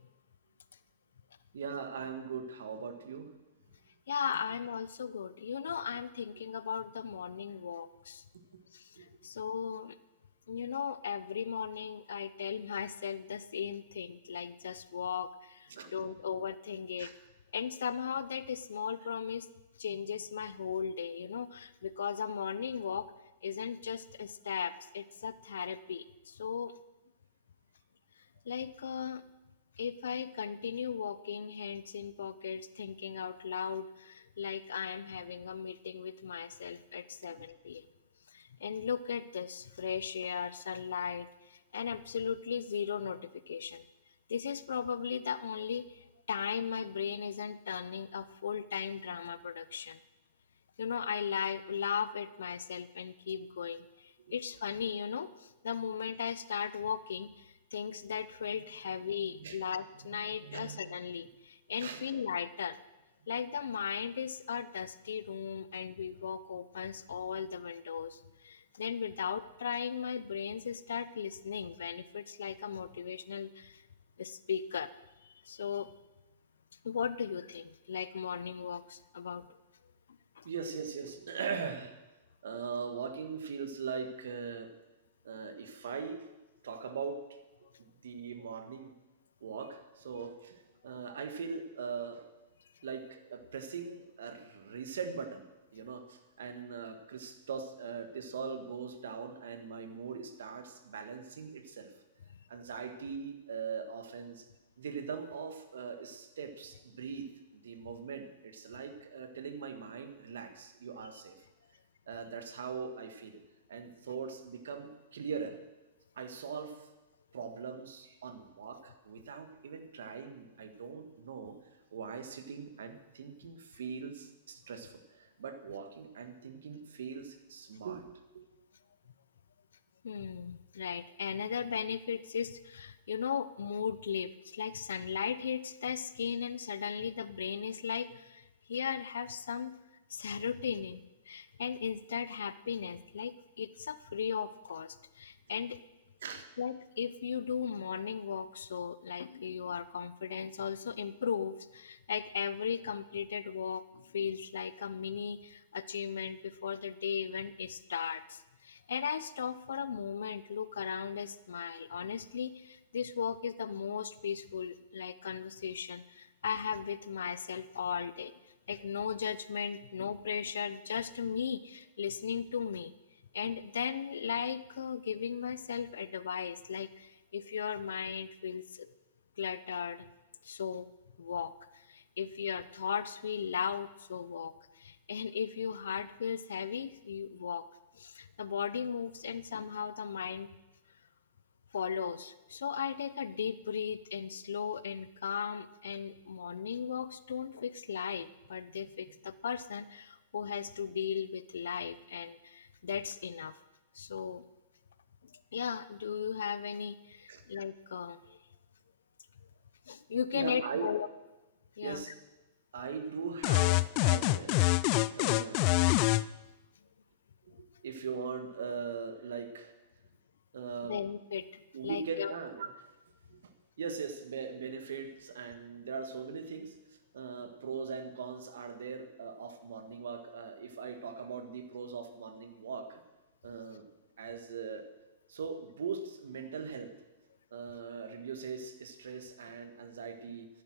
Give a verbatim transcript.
Yeah, I'm good. How about you? Yeah, I'm also good. You know, I'm thinking about the morning walks. So, you know, every morning I tell myself the same thing like just walk, don't overthink it. And somehow that small promise changes my whole day, you know, because a morning walk isn't just a steps, it's a therapy. So, like, uh, if I continue walking, hands in pockets, thinking out loud, like I am having a meeting with myself at seven p m. And look at this fresh air, sunlight, and absolutely zero notification. This is probably the only time my brain isn't turning a full time drama production. You know, I laugh, laugh at myself and keep going. It's funny, you know, the moment I start walking, things that felt heavy last night uh, suddenly and feel lighter. Like the mind is a dusty room and we walk opens all the windows. Then without trying, my brains start listening, benefits like a motivational speaker. So what do you think? Like morning walks about? Yes, yes, yes. uh, walking feels like uh, uh, if I talk about the morning walk, so uh, I feel uh, like uh, pressing a reset button, you know, and uh, Christos uh, Tisol goes down and my mood starts balancing itself. Anxiety uh, often the rhythm of uh, steps, breathe, the movement. It's like uh, telling my mind, relax, you are safe. Uh, that's how I feel. And thoughts become clearer. I solve problems on walk without even trying. I don't know why sitting and thinking feels stressful, but walking and thinking feels smart. Hmm, right. Another benefits is, you know, mood lifts. Like sunlight hits the skin and suddenly the brain is like, here, have some serotonin and instant happiness. Like it's a free of cost. And like if you do morning walk, so like your confidence also improves. Like every completed walk feels like a mini achievement before the day even it starts. And I stop for a moment, look around and smile. Honestly, this walk is the most peaceful like conversation I have with myself all day. Like no judgment, no pressure, just me listening to me. And then like uh, giving myself advice like if your mind feels cluttered, so walk. If your thoughts feel loud, so walk. And if your heart feels heavy, you walk. The body moves and somehow the mind follows. So I take a deep breath and slow and calm. And morning walks don't fix life, but they fix the person who has to deal with life, and that's enough. So yeah, do you have any like uh, you can Yeah, add I more? Yeah. yes, I do have uh, if you want uh, like uh, Benefit we like can uh, uh, yes, yes, be- benefits, and there are so many things. Uh, pros and cons are there uh, of morning walk. Uh, if I talk about the pros of morning walk, uh, as uh, so boosts mental health, uh, reduces stress and anxiety,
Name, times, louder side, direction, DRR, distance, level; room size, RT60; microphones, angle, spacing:
voice 1, 1.5-3.3 9.0-9.2 15.7-15.9 17.0-17.1 37.3-37.4 58.5-58.6 59.2-59.6 60.0-60.8 61.8-62.0 80.4-81.9 82.4-84.7 85.2-86.3 86.6-87.2 87.8-88.9 89.4-92.3 92.8-95.4 95.7-101.9 102.5-104.5 104.8-111.4 112.1-113.4 113.7-115.6 116.2-116.9 117.3-121.6 121.9-128.1 128.3-128.4 146.2-146.5 198.7-198.8 207.3-207.4 210.3-210.9 211.8-212.1 212.7-214.6 215.1-215.7 217.6-219.7 220.5-221.0 221.7-222.9 223.3-223.5 223.8-226.8 227.1-233.0 233.4-233.9 234.2-234.8 235.3-236.9 237.5-240.5, right 6 dB, 85° right, 8 dB, 1.8 m, -40 dB
voice 2, 4.1-8.2 8.7-10.0 10.5-17.1 17.5-19.5 19.8-23.1 23.4-26.7 28.5-29.2 29.8-37.9 38.3-43.8 44.3-50.0 50.8-62.8 63.3-73.8 74.2-74.9 75.2-75.9 76.8-79.6 80.1-80.5 130.0-139.8 140.1-145.8 146.6-168.4 168.7-172.9 173.3-178.9 179.4-180.0 180.4-180.9 181.2-187.7 187.9-190.5 191.7-203.6 203.9-204.4 205.2-208.4 209.9-211.1 211.8-212.0 220.8-222.3, left 7 dB, 90° left, 16 dB, 0.7 m, -37 dB
sound 1, 213.4-216.3, left 20 dB, 45° left, 0.4 m, -26 dB
14.0 x 11.0 x 6.4 m, 1.1 s
hypercardioid pair, 135°, 0 cm